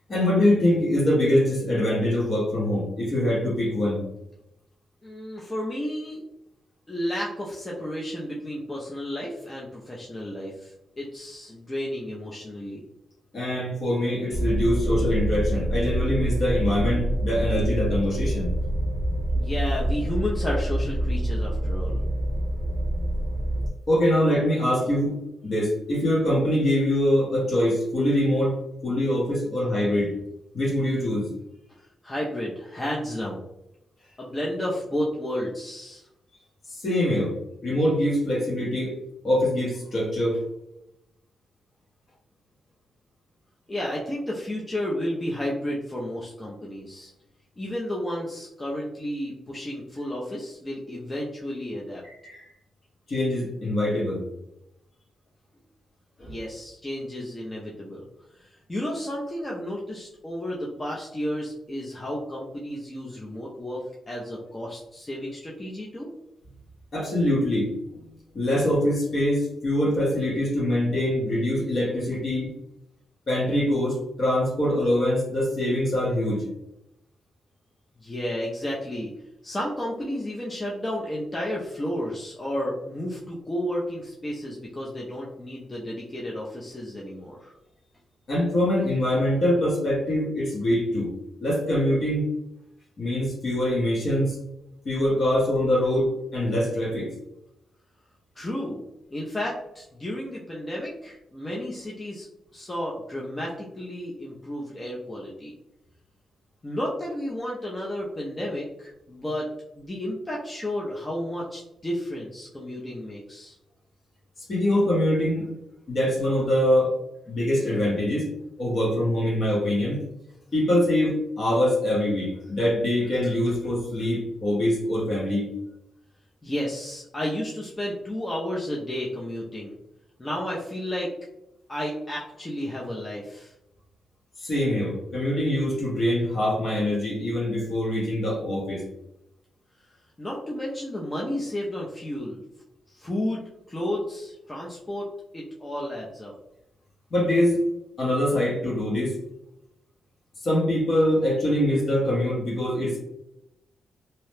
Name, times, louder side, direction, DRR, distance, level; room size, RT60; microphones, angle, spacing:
voice 1, 0.1-4.0 13.3-18.5 23.9-25.1 25.4-28.6 28.8-30.1 30.5-31.3 36.7-37.3 37.6-38.9 39.2-40.4 52.0-52.4 53.1-54.2 56.2-56.3 66.9-67.7 68.3-72.5 73.3-76.4 88.3-91.1 91.4-92.3 93.0-94.4 94.8-97.1 114.4-115.4 115.9-116.9 117.3-118.3 118.6-120.0 120.5-125.5 134.4-138.8 147.1-147.6 148.0-149.2 150.4-153.0, left 1 dB, 40° left, -2 dB, 0.9 m, -24 dB
voice 2, 5.0-6.2 6.9-12.8 19.4-22.0 31.7-33.4 34.2-36.1 43.7-47.1 47.6-52.0 56.3-58.0 58.3-63.8 64.1-66.1 78.0-79.1 79.4-87.6 98.4-98.8 99.1-102.3 102.5-105.6 106.6-109.5 109.8-113.6 126.4-129.8 130.2-131.1 131.7-133.5 140.2-142.4 142.9-145.1 145.3-146.3, left 1 dB, 20° left, -4 dB, 0.4 m, -32 dB
sound 1, 14.3-23.7, right 1 dB, 75° right, 0.3 m, -26 dB
2.7 x 2.1 x 3.1 m, 0.87 s
wide cardioid pair, 135°, 0 cm